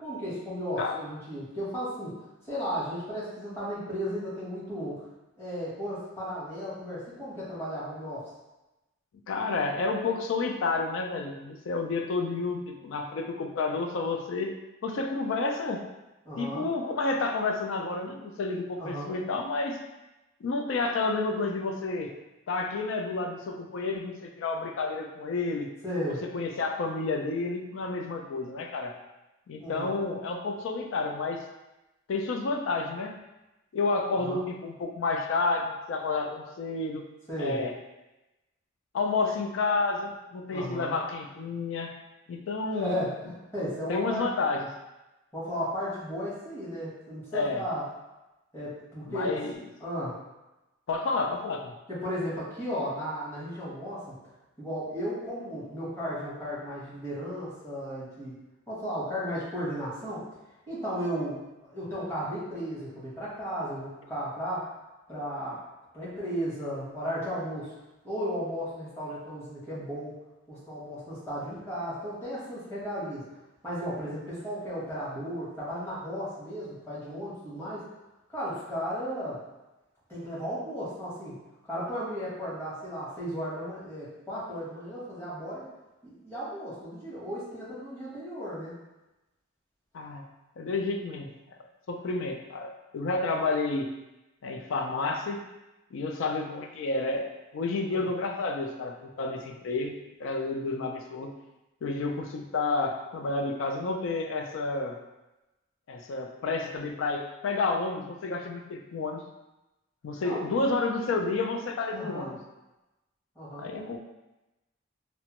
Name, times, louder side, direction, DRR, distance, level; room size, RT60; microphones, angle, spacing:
voice 1, 0.0-2.2 2.4-5.0 5.4-8.3 16.2-16.7 18.8-19.2 25.8-26.2 29.6-30.0 34.1-34.4 37.3-37.6 40.5-41.0 42.7-44.3 45.3-47.9 48.5-49.4 49.8-50.2 51.9-54.1 54.6-58.3 58.7-60.2 60.7-61.4 61.7-64.7 65.1-65.6 65.9-67.7 68.0-70.1 70.5-73.2 73.6-77.8 78.3-79.4 80.1-81.4 81.7-85.7 86.0-88.7 97.9-98.1 110.2-110.4 111.9-112.3 113.3-113.7, equal, 10° left, -9 dB, 0.9 m, -35 dB
voice 2, 9.3-14.5 14.8-15.8 16.4-19.8 20.4-22.1 22.5-25.7 26.1-28.9 29.5-31.4 32.1-33.2 33.7-37.0 37.4-37.8 38.9-42.0 42.3-43.0 43.9-44.7 47.3-47.6 49.1-49.5 50.9-51.7 89.9-90.3 90.6-91.3 91.9-93.9 94.4-95.4 95.9-101.3 101.8-105.0 105.9-109.2 110.0-112.4 113.6-114.0, left 3 dB, 70° left, 4 dB, 0.3 m, -30 dB
2.9 x 2.1 x 2.9 m, 1.0 s
head